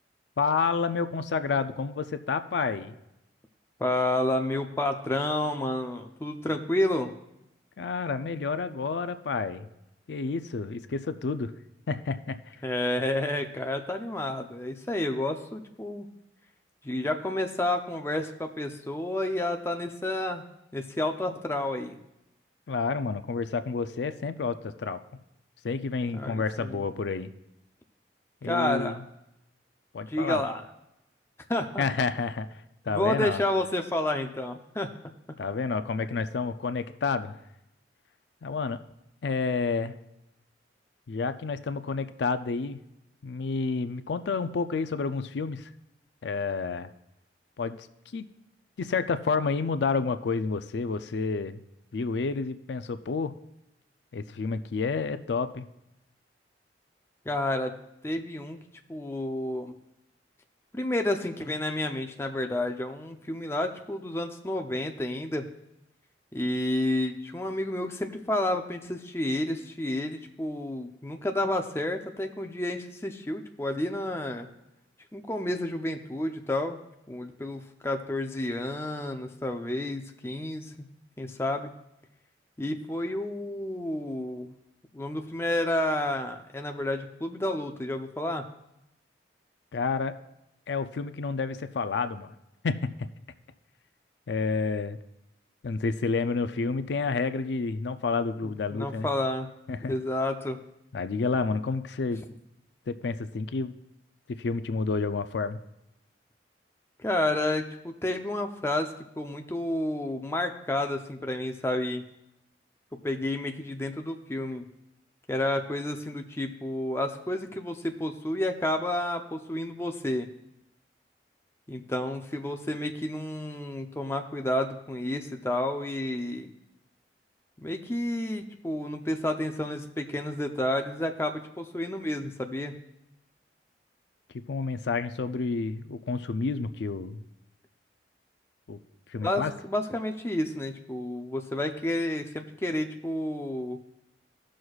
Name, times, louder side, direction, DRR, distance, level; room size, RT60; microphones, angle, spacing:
voice 1, 0.4-2.9 7.8-9.7 10.1-11.5 11.9-12.4 22.7-25.0 25.6-27.3 28.4-29.0 29.9-30.4 31.8-32.5 32.8-33.4 35.4-37.4 38.4-38.8 39.2-40.0 41.1-42.8 43.2-45.7 46.2-46.9 47.6-47.9 48.1-48.3 48.8-51.6 51.9-53.3 54.1-55.7 89.7-90.1 90.7-92.3 92.6-92.7 94.3-95.0 95.6-99.1 99.7-99.9 100.9-102.2 102.9-103.7 104.4-105.6 134.5-137.2 138.7-138.8 139.1-139.5, left 4 dB, 75° left, 11 dB, 0.4 m, -29 dB
voice 2, 3.8-7.1 12.6-16.1 16.8-20.4 20.7-22.0 26.1-26.8 28.4-28.9 30.1-30.6 31.5-31.9 32.9-34.9 57.3-57.7 58.0-58.6 58.9-59.7 60.7-65.5 66.3-74.5 75.1-80.7 81.2-81.7 82.6-84.5 84.9-88.4 98.4-99.5 99.9-100.6 107.0-112.0 113.0-114.6 115.3-120.3 121.7-126.5 127.6-132.7 139.2-143.8, left 1 dB, 15° left, 4 dB, 0.5 m, -30 dB
17.0 x 6.3 x 2.4 m, 0.86 s
head